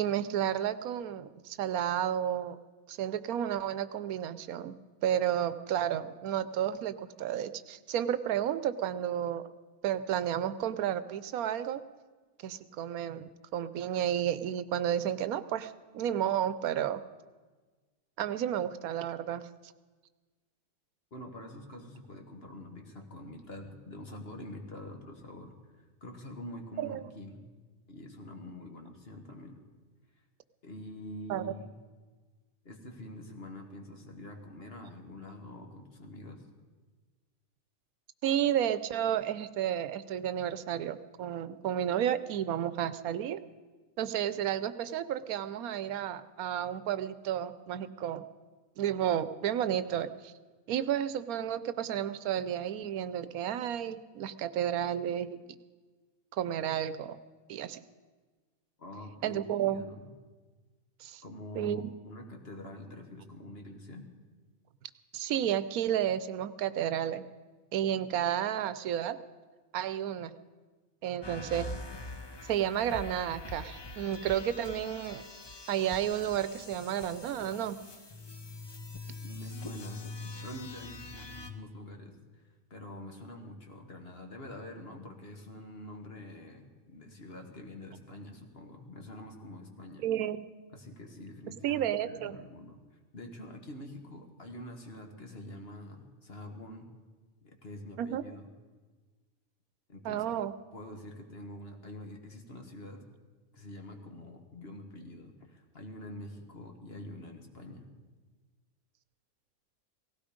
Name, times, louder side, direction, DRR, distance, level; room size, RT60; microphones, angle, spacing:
voice 1, 0.0-2.6 2.9-4.7 5.0-9.5 9.8-11.8 12.4-17.0 18.2-19.4 26.8-27.0 31.3-31.4 38.2-43.4 44.0-48.2 48.8-50.3 50.7-55.4 56.4-57.2 57.5-57.8 59.2-59.8 61.0-61.2 61.5-62.0 65.1-67.3 67.7-69.2 69.7-70.3 71.0-71.7 72.4-75.2 75.7-77.8 90.0-90.5 91.6-92.4 98.0-98.2 100.0-100.5, right 10 dB, 90° right, 14 dB, 1.1 m, -32 dB
voice 2, 21.1-27.4 27.9-29.6 30.6-31.7 32.6-36.4 58.8-60.1 61.2-64.1 79.2-82.4 82.7-90.1 90.7-92.8 93.1-96.9 97.4-98.5 99.9-100.2 100.7-103.0 103.5-107.9, left 1 dB, 45° left, 3 dB, 1.9 m, -46 dB
sound 1, 71.2-81.5, left 2 dB, 30° left, 0.5 m, -44 dB
17.5 x 16.0 x 5.1 m, 1.4 s
omnidirectional pair, 1.5 m